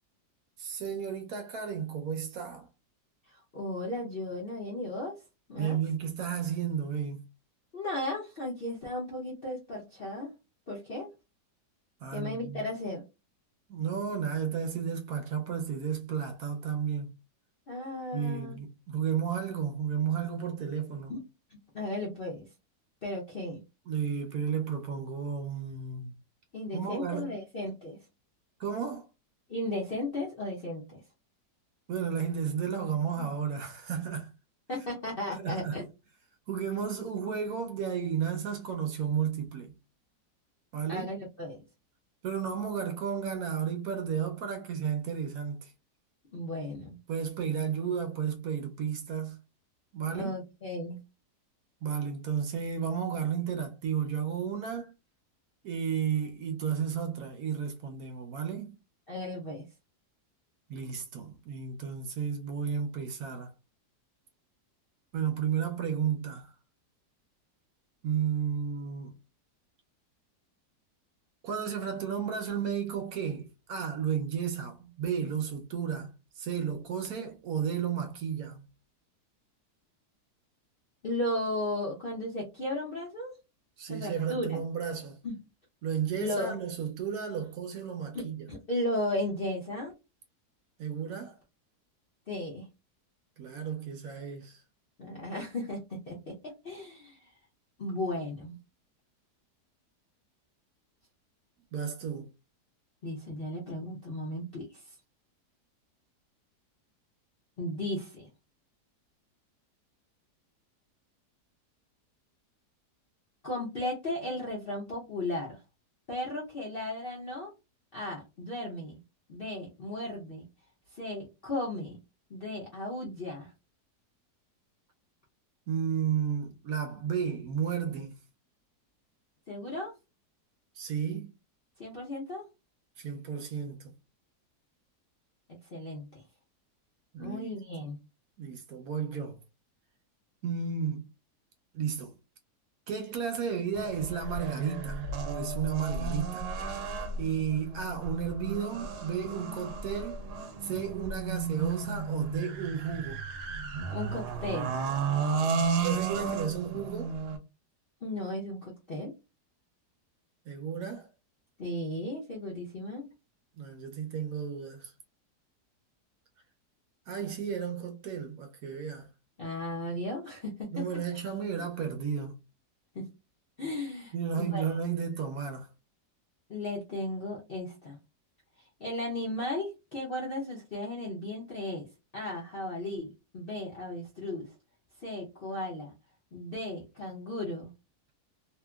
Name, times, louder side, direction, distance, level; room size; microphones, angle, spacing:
voice 1, 0.6-2.7 5.6-7.2 12.0-12.6 13.7-17.1 18.1-21.1 23.9-26.1 26.7-27.3 28.6-29.1 31.9-34.3 35.4-35.8 36.5-39.7 40.7-41.1 42.2-45.7 47.1-49.4 49.9-50.3 51.8-54.9 55.6-58.8 60.7-63.5 65.1-66.5 68.0-69.1 71.4-78.7 83.8-85.2 85.8-88.5 90.8-91.4 93.4-94.6 101.7-102.3 125.7-128.2 130.7-131.3 133.0-133.9 137.1-137.5 138.4-139.4 140.4-141.0 141.7-142.1 142.9-146.4 147.2-150.2 150.6-153.3 155.8-157.2 160.5-161.1 163.6-164.9 167.1-169.1 170.7-172.4 174.1-175.7, right 7 dB, 70° right, 1.0 m, -33 dB
voice 2, 3.3-5.1 5.5-5.8 7.7-10.3 10.7-11.1 12.1-13.0 17.7-18.6 21.1-21.2 21.5-22.5 23.0-23.6 26.5-28.0 29.5-31.0 33.2-33.3 34.7-35.8 40.9-41.6 46.3-47.0 50.1-51.0 59.1-59.6 81.0-83.3 83.9-84.6 85.2-85.4 86.2-86.6 88.1-89.9 92.3-92.7 95.0-97.3 97.8-98.6 103.0-105.0 107.6-108.3 113.4-115.6 116.1-117.5 117.9-119.0 119.3-120.5 120.9-122.0 122.3-123.5 129.5-129.9 131.8-132.5 135.7-136.2 137.2-138.0 153.9-154.8 158.0-159.1 161.6-163.1 169.4-170.8 171.6-171.7 172.9-173.1 173.6-174.6 176.5-178.0 178.6-181.9 182.1-184.5 185.0-185.9 186.3-187.7, left 1 dB, 55° left, 0.6 m, -35 dB
sound 1, 143.7-157.4, right 5 dB, 85° right, 1.2 m, -33 dB
2.8 x 2.7 x 2.2 m
omnidirectional pair, 1.8 m